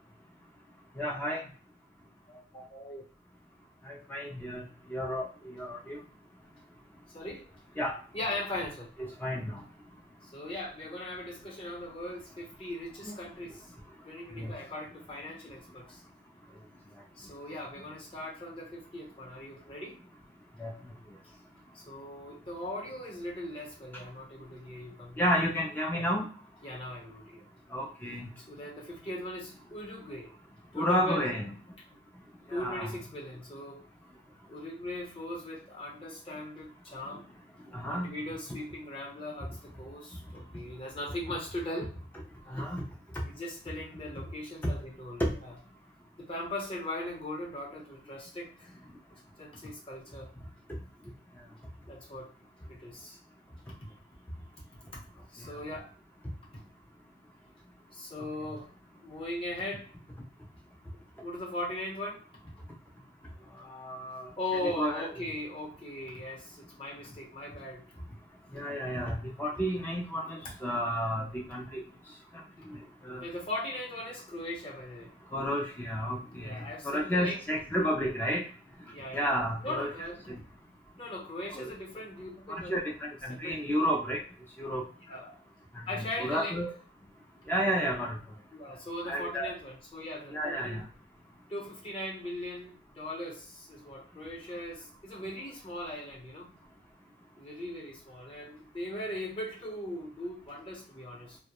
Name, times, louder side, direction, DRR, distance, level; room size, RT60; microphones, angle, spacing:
voice 1, 1.0-1.4 4.1-4.6 4.9-5.3 5.6-6.0 7.8-7.9 9.0-9.6 14.4-14.5 20.6-20.7 25.2-26.3 27.7-28.3 30.8-31.4 32.5-32.9 37.7-38.1 42.5-42.8 45.2-45.3 63.7-64.3 64.8-65.1 68.5-71.8 73.1-73.2 75.3-76.6 76.8-78.4 79.1-79.9 80.3-80.4 81.5-81.7 82.5-84.2 84.6-84.8 85.9-86.7 87.5-88.2 89.1-89.5 90.3-90.9, equal, 10° left, 0 dB, 0.3 m, -31 dB
voice 2, 2.3-3.0 7.1-7.4 8.1-8.9 10.2-13.6 14.0-16.0 17.2-20.0 21.7-25.2 25.9-26.1 26.6-27.4 28.5-30.3 30.7-31.3 32.5-33.9 34.5-37.2 37.9-41.9 43.3-45.5 46.2-48.7 49.4-50.3 51.9-52.3 52.7-53.2 55.3-55.9 57.9-58.7 59.0-59.8 61.2-62.2 64.4-67.8 73.2-75.1 76.4-77.4 78.9-79.3 79.6-80.3 81.0-82.7 83.3-83.6 85.1-85.4 85.9-86.6 88.5-90.8 91.5-96.5 97.4-101.4, left 1 dB, 30° left, -3 dB, 0.7 m, -39 dB
2.2 x 2.0 x 2.9 m, 0.42 s
head